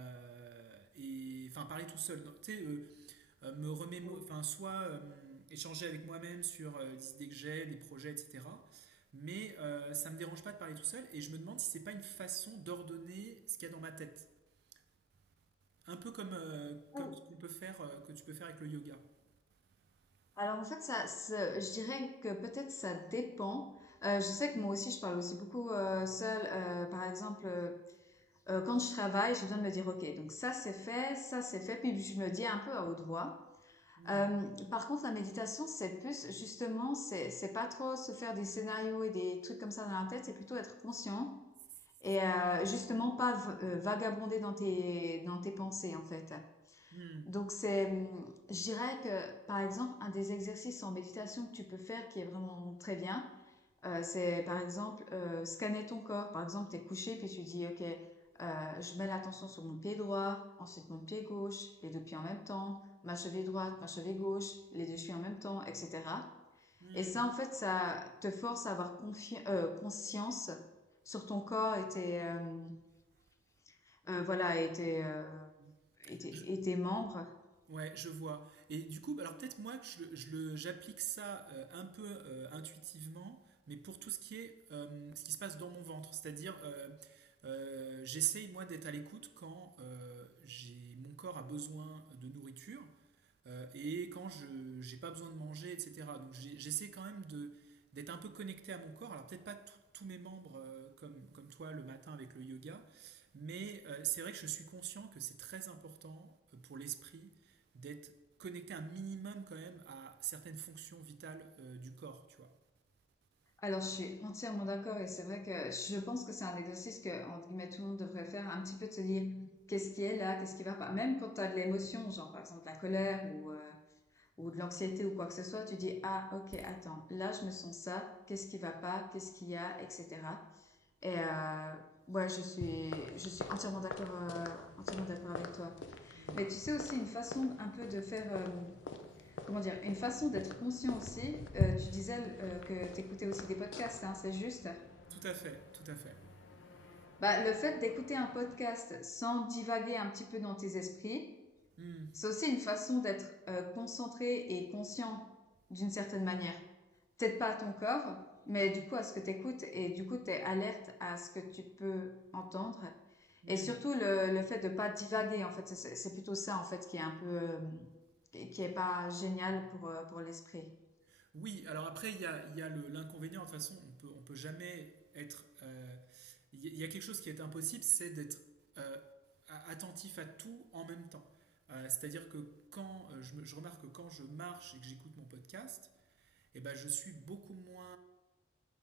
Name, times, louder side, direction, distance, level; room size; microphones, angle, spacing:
voice 1, 0.0-14.3 15.8-19.1 34.0-34.2 46.9-47.4 66.8-67.2 75.6-75.8 76.0-76.5 77.7-112.6 126.5-126.6 136.2-136.4 145.1-146.9 151.8-152.2 158.7-158.8 163.4-163.7 171.1-178.4 178.7-179.1 179.4-185.9 186.2-188.0, right 7 dB, 60° right, 0.3 m, -45 dB
voice 2, 20.4-27.8 28.5-41.4 42.0-47.0 47.3-53.3 53.8-58.1 58.4-66.3 66.9-70.7 71.1-72.7 74.1-75.5 76.0-77.3 113.6-123.8 124.4-130.5 131.0-138.8 139.5-144.9 147.2-151.4 152.1-155.3 155.7-156.6 157.2-163.0 163.5-167.9 168.3-170.7, left 2 dB, 15° left, 0.3 m, -39 dB
sound 1, 132.6-148.6, left 3 dB, 90° left, 0.5 m, -45 dB
5.9 x 3.6 x 5.5 m
head